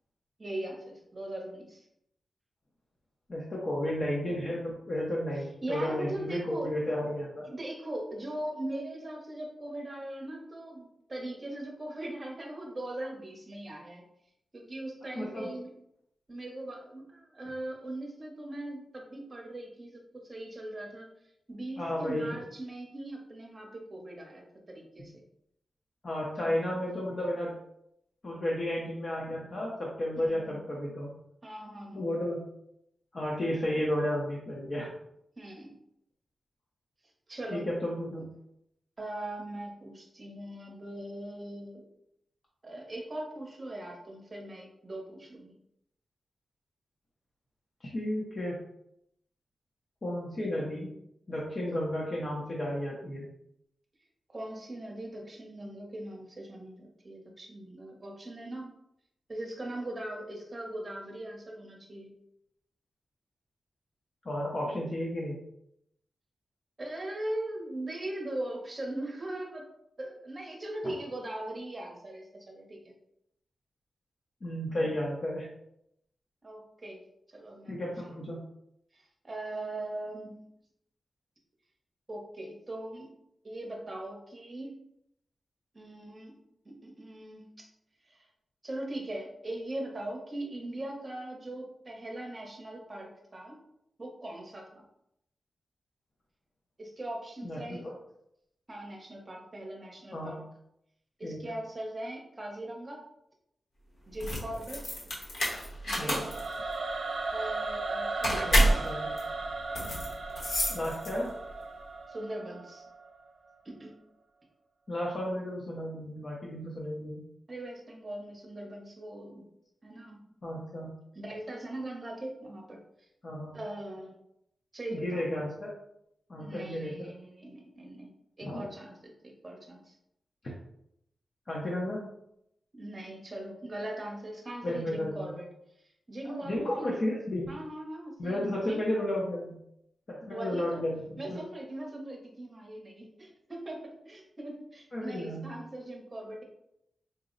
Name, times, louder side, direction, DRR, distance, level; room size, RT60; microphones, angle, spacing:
voice 1, 0.4-1.8 5.6-6.7 7.4-14.1 14.5-15.7 16.3-21.1 21.5-25.2 26.4-26.5 30.2-30.6 31.4-32.0 35.4-35.7 37.3-37.6 39.0-41.8 42.6-45.5 51.7-51.8 54.3-58.7 59.3-62.1 66.8-69.7 70.0-72.9 76.4-77.0 77.3-77.8 78.9-80.4 82.1-83.1 83.4-84.8 85.7-86.4 86.6-87.7 88.0-88.3 88.6-93.6 94.0-94.8 96.8-97.8 98.7-100.4 101.2-103.0 104.1-104.9 105.9-106.3 107.3-108.8 112.1-112.9 113.6-114.0 117.5-119.4 119.8-120.2 121.1-122.8 123.5-124.1 124.7-125.3 126.4-128.1 128.4-129.9 132.7-135.5 136.1-136.9 137.5-138.8 140.3-140.8 141.2-146.4, right 1 dB, 25° right, 0 dB, 0.7 m, -40 dB
voice 2, 3.3-7.4 15.1-15.5 21.8-22.3 26.0-27.5 28.2-31.1 31.9-32.4 33.1-34.9 37.5-38.3 47.9-48.6 50.0-50.9 51.3-53.2 64.2-65.4 70.8-70.9 74.4-75.5 77.7-78.4 97.4-97.9 100.1-100.3 101.2-101.4 105.9-106.2 108.5-109.1 110.7-111.3 114.9-117.2 120.4-120.9 123.2-123.6 124.9-125.7 126.3-127.1 128.4-128.6 131.5-132.0 134.6-135.2 136.2-137.5 138.2-139.5 140.1-141.4 144.9-145.5, left 1 dB, 40° left, -4 dB, 0.6 m, -33 dB
sound 1, 104.1-111.4, equal, 60° left, 0.9 m, -29 dB
Singing / Musical instrument, 106.2-113.3, right 3 dB, 50° right, 0.4 m, -36 dB
4.0 x 2.0 x 3.7 m, 0.77 s
wide cardioid pair, 180°, 0 cm